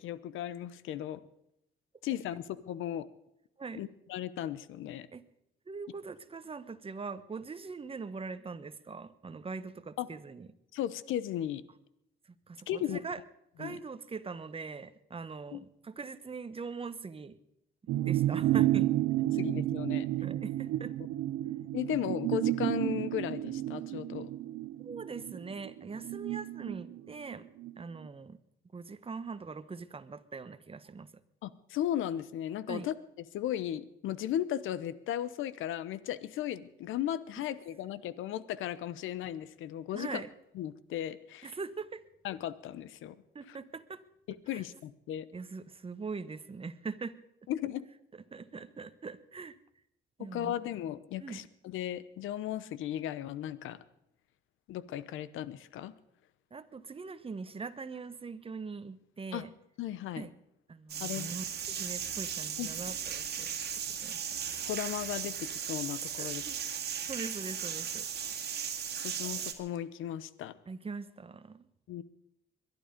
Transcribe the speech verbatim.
記憶がありますけど、ちいさんそこも登はい。られたんですよね。え、ということは、ちかさんたちはご自身で登られたんですか？あの、ガイドとかつけあ、ずに。そう、つけずに。そっかそっか。つけるの私がガイね。ドをつけたので、あの、確実に縄文杉でした。はい。次ですよね。はい。え、でもごじかんぐらいでした、ちょうど。そうですね。休み休みって、あの、ごじかんはんとかろくじかんだったような気がします。あ、そうなんですね。なんかはい。私ってすごい、もう自分たちは絶対遅いから、めっちゃ急い、頑張って早く行かなきゃと思ったからかもしれないんですけど、ごじかんはい。なくて、なかったんですよ。びっくりしちゃっいや、て。す、すごいですね。いや、他はでも、屋久はい。島で縄文杉以外はなんか、どっか行かれたんですか？あと次の日に白谷雲水峡に行っあ、て、はいはい。はい、あの、あれ、日本の姫っぽい感じだなと思って行ってきました。ドラマが出てきそうなところです。そうです、そうです、そうです。私もそこも行きました。あ、行きました。うん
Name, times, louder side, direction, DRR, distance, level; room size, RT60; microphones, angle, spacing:
voice 1, 0.0-1.2 2.0-3.1 3.7-5.1 10.0-10.1 10.7-11.6 12.7-13.0 13.6-13.8 15.5-15.6 19.3-20.1 21.7-24.3 31.4-32.9 33.3-40.2 40.5-41.5 42.2-43.2 43.5-43.6 44.5-45.3 47.5-47.8 50.2-53.8 54.7-55.9 59.3-59.5 59.8-60.3 61.0-61.3 62.6-62.7 64.5-66.4 69.0-70.5 71.9-72.0, left 11 dB, 85° left, 17 dB, 0.9 m, -36 dB
voice 2, 3.6-3.9 5.1-5.2 5.7-10.5 12.2-13.2 13.6-17.4 18.1-18.9 20.2-20.9 24.8-27.5 27.8-28.4 28.7-31.1 32.7-32.9 39.9-40.3 41.4-42.0 43.3-44.0 44.5-44.6 45.3-47.1 48.1-49.5 50.2-50.6 51.2-51.4 56.5-59.5 60.1-60.3 60.7-63.5 64.0-64.2 66.2-66.6 67.1-68.1 70.7-71.7, right 4 dB, 30° right, 12 dB, 1.1 m, -42 dB
sound 1, 17.9-27.7 28.0-28.1, right 15 dB, 85° right, 0.6 m, -31 dB
sound 2, 60.9-69.5, right 8 dB, 55° right, 2.2 m, -37 dB
22.0 x 12.0 x 5.2 m, 0.80 s
cardioid pair, 90°, 20 cm